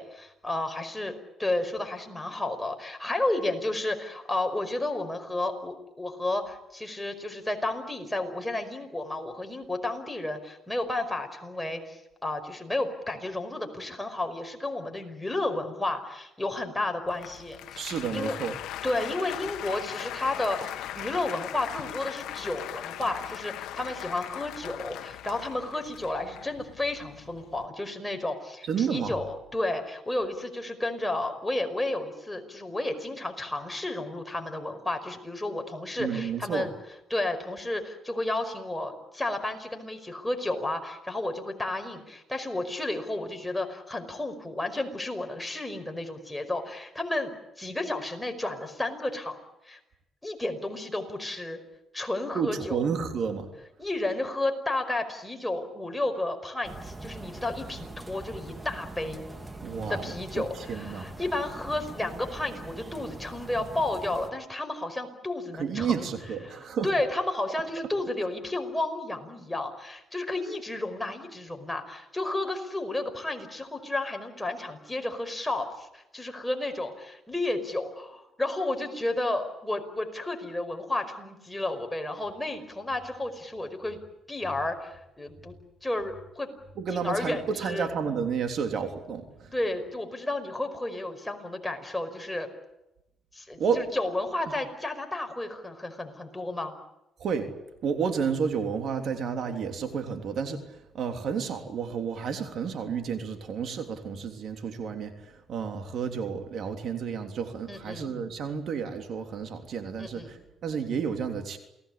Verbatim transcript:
呃，还是对说的还是蛮好的。还有一点就是，呃，我觉得我们和我我和其实就是在当地，在我现在英国嘛，我和英国当地人没有办法成为啊、呃，就是没有感觉融入的不是很好，也是跟我们的娱乐文化有很大的关系。是的，没因为错。对，因为英国其实它的娱乐文化更多的是酒文化，就是他们喜欢喝酒，然后他们喝起酒来是真的非常疯狂，就是那种真的吗？啤酒。对，我有一次就是跟着，我也我也有一次就是我也经常尝试融入他们的文化，就是比如说我同事嗯，没他们错。对同事就会邀请我下了班去跟他们一起喝酒啊，然后我就会答应，但是我去了以后我就觉得很痛苦，完全不是我能适应的那种节奏。他们几个小时内转了三个场，一点东西都不吃，纯不喝酒，纯喝吗？一人喝大概啤酒五六个 pint，就是你知道一品脱就是一大杯的哇，啤酒，天哪！一般喝两个 pint 我就肚子撑得要爆掉了，但是他们好像肚子可以能一直撑，喝。对他们好像就是肚子里有一片汪洋一样，就是可以一直容纳，一直容纳，就喝个四五六个 pint 之后，居然还能转场接着喝 shots，就是喝那种烈酒。然后我就觉得我我彻底的文化冲击了我呗，然后那从那之后，其实我就会避而呃不就是会不跟他们参，敬而远不参加他之。们的那些社交活动。对，就我不知道你会不会也有相同的感受，就是是就是我酒文化在加拿大会很很很很多吗？会，我我只能说酒文化在加拿大也是会很多，但是呃很少，我我还是很少遇见，就是同事和同事之间出去外面呃喝酒聊天这个样子，就很嗯还嗯是相对来说很少见的，但是嗯嗯但是也有这样的情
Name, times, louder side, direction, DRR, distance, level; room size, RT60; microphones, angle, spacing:
voice 1, 0.0-18.4 18.8-36.7 37.1-47.3 47.6-49.4 49.7-49.8 50.2-51.6 51.9-52.9 53.8-59.2 59.9-66.1 66.4-66.5 66.8-84.0 84.3-85.5 85.8-86.5 86.9-87.9 89.5-92.5 93.3-96.7 107.7-108.1 110.0-110.3, left 2 dB, 10° left, 5 dB, 5.2 m, -32 dB
Applause, 17.1-27.7, left 12 dB, 85° left, 1.3 m, -39 dB
voice 2, 17.8-18.6 28.6-29.3 36.0-36.7 52.3-53.5 59.6-61.1 65.5-66.9 86.7-89.5 93.6-93.9 94.4-94.5 97.2-97.5 97.8-111.6, right 6 dB, 65° right, 6 dB, 3.4 m, -31 dB
sound 1, 56.6-64.3, right 2 dB, 20° right, 2.5 m, -43 dB
28.5 x 19.5 x 8.7 m, 0.91 s
cardioid pair, 90°, 0 cm